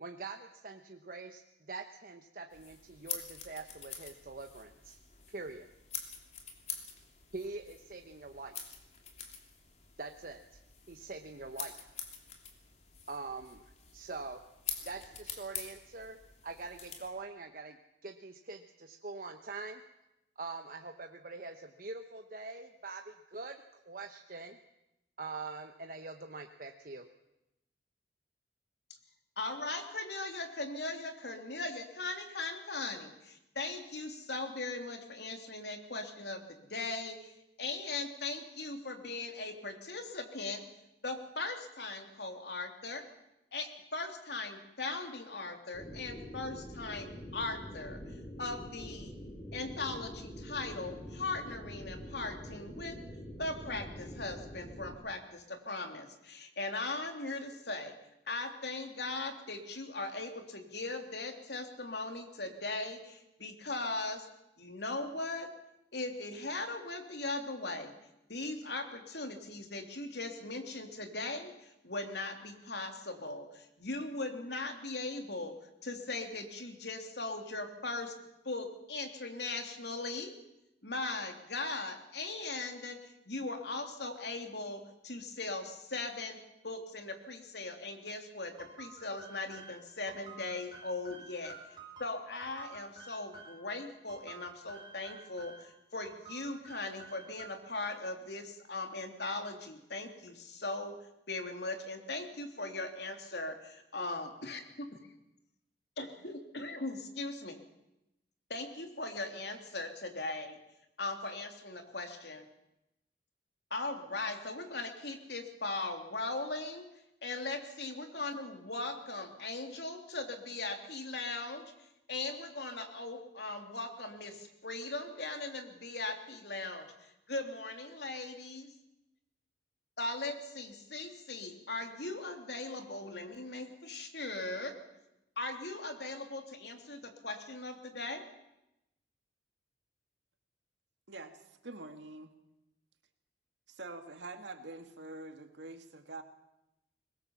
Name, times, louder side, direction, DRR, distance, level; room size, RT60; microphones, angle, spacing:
voice 1, 0.0-1.4 1.7-5.0 5.3-5.7 7.3-8.6 10.0-10.6 10.9-11.7 13.1-14.4 14.8-16.2 16.4-17.8 18.0-19.8 20.4-24.6 25.2-27.1, right 3 dB, 50° right, 5 dB, 1.1 m, -44 dB
sound 1, 2.5-17.1, left 6 dB, 40° left, 3.1 m, -46 dB
voice 2, 29.4-36.4 36.7-37.3 37.6-40.6 41.0-43.0 43.5-48.0 48.4-49.1 49.5-53.0 53.4-57.9 58.3-64.2 64.6-65.5 65.9-67.9 68.3-75.6 75.8-78.1 78.4-80.3 80.8-86.4 86.6-88.5 88.8-91.6 92.0-100.9 101.3-104.9 106.0-107.6 108.5-110.6 111.0-112.4 113.7-116.8 117.2-121.6 122.1-128.7 130.0-134.7 135.4-138.2, left 2 dB, 70° left, 5 dB, 3.2 m, -39 dB
sound 2, 45.7-54.9, equal, 20° left, 5.7 m, -45 dB
sound 3, 88.6-93.7 94.1-95.7 96.0-97.8, right 4 dB, 25° right, 4.8 m, -52 dB
voice 3, 141.1-142.3 143.7-146.2, right 2 dB, 80° right, 7 dB, 2.2 m, -46 dB
23.5 x 20.5 x 7.3 m, 0.90 s
head